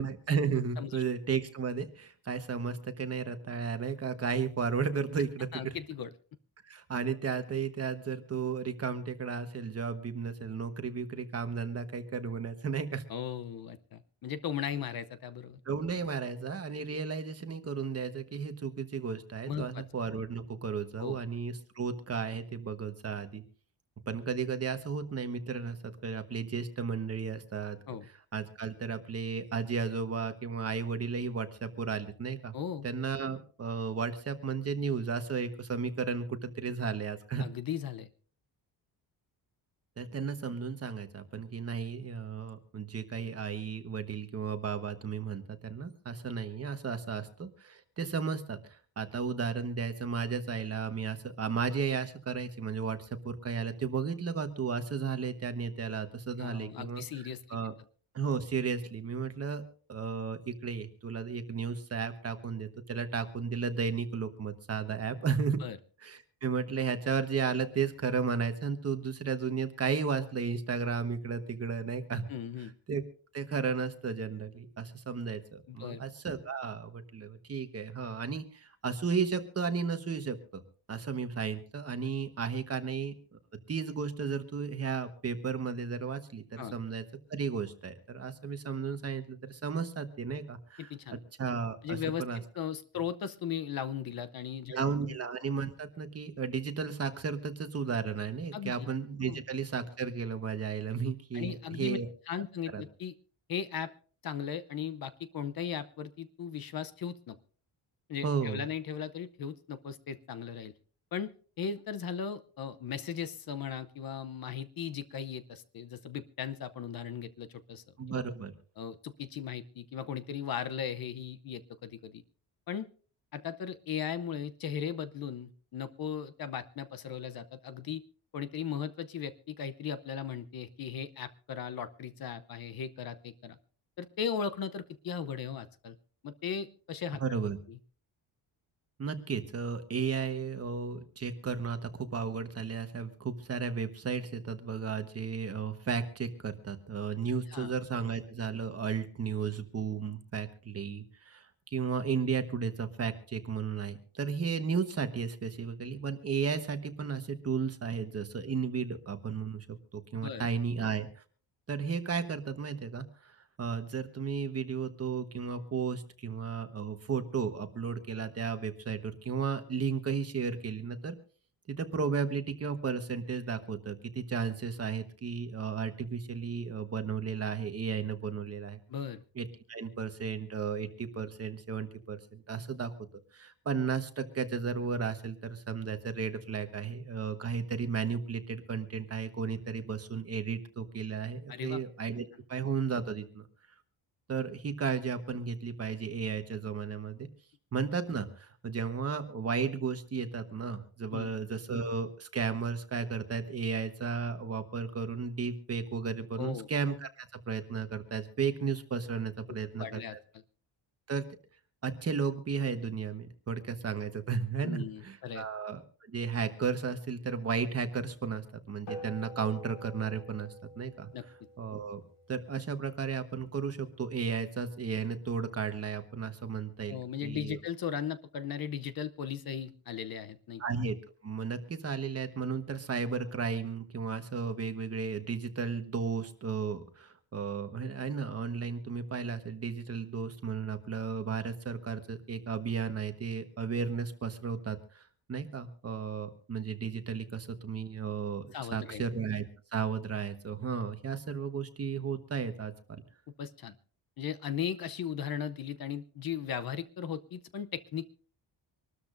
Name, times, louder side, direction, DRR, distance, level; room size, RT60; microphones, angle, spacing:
voice 1, 0.0-5.7 6.7-13.0 15.6-23.4 24.1-27.8 28.3-32.6 32.8-37.5 40.0-48.6 49.0-57.2 57.5-57.7 58.1-59.6 59.9-65.6 66.0-72.3 72.9-73.0 73.3-80.6 80.9-83.1 83.7-87.0 87.3-92.4 94.7-102.1 102.7-102.8 108.2-108.6 118.0-118.5 137.2-137.6 139.0-161.2 161.7-171.1 171.7-178.8 179.3-182.9 183.3-193.5 194.3-197.3 197.7-210.2 211.1-211.2 211.8-215.8 216.1-221.1 221.6-222.0 222.3-227.6 230.6-231.0 231.2-245.0 245.3-249.4 249.7-253.0, right 6 dB, 30° right, 8 dB, 1.2 m, -34 dB
voice 2, 5.5-6.1 13.1-15.6 19.5-19.8 21.0-21.2 27.9-28.1 32.5-32.9 37.4-38.1 56.4-57.6 65.6-65.8 72.3-72.7 75.7-76.0 86.6-86.7 90.9-91.2 91.8-95.2 98.5-98.7 99.2-99.4 101.3-102.0 102.3-103.1 103.5-103.9 104.2-107.4 108.1-110.7 111.1-111.3 111.6-118.3 118.8-122.2 122.7-122.9 123.3-128.0 128.3-133.6 134.0-136.0 136.2-137.4 137.7-137.8 147.5-147.7 160.2-160.5 178.9-179.2 191.5-191.8 201.1-201.3 206.4-206.7 209.5-210.2 214.6-215.5 221.1-221.2 226.9-230.6 248.5-249.0 253.4-253.7 254.2-258.1, left 8 dB, 50° left, 13 dB, 0.8 m, -37 dB
sound 1, 218.9-223.5, right 1 dB, 65° left, 4.2 m, -47 dB
25.5 x 13.0 x 2.6 m, 0.42 s
wide cardioid pair, 170°, 47 cm